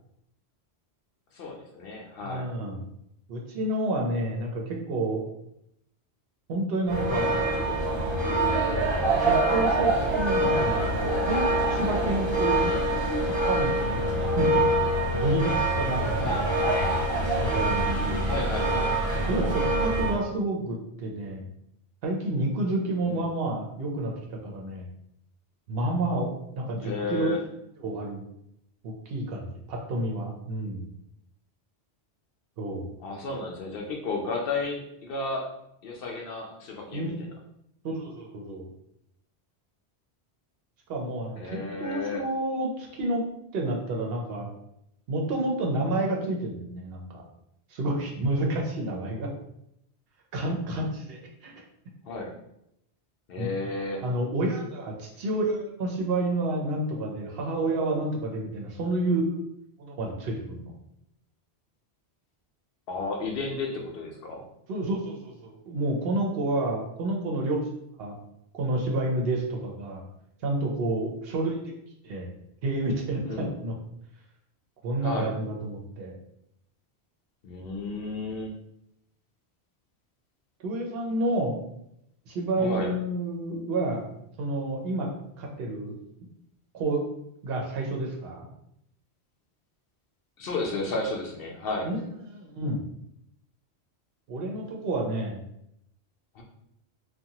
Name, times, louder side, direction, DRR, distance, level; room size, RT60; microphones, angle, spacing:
voice 1, 1.3-2.5 12.6-12.8 16.2-16.4 18.2-18.9 23.0-23.3 26.8-27.4 33.0-35.5 35.8-37.1 41.4-42.2 52.0-52.3 53.3-54.0 62.9-64.4 73.2-73.5 75.0-75.3 77.4-78.5 82.6-82.9 90.4-91.9 96.3-96.4, left 3 dB, 65° left, 0 dB, 0.7 m, -32 dB
voice 2, 2.2-2.8 3.3-5.2 6.5-7.4 9.2-12.8 13.2-16.4 17.4-18.1 19.3-21.4 22.0-24.9 25.7-27.3 27.8-28.3 28.8-30.9 32.6-32.9 36.9-37.2 37.8-38.7 40.9-43.2 43.5-44.5 45.1-47.2 47.7-49.3 50.3-51.5 53.4-53.5 54.0-59.4 59.8-60.7 64.7-67.6 68.0-68.2 68.6-70.0 70.4-71.7 72.0-72.3 72.6-73.7 74.8-76.1 80.6-81.5 82.3-84.0 84.4-85.1 85.4-86.0 86.7-87.0 87.4-88.5 91.8-92.8 94.3-95.4, right 2 dB, 65° right, 0 dB, 0.8 m, -29 dB
sound 1, 6.9-20.2, right 1 dB, 25° right, 0.9 m, -25 dB
2.7 x 2.2 x 2.8 m, 0.78 s
omnidirectional pair, 1.1 m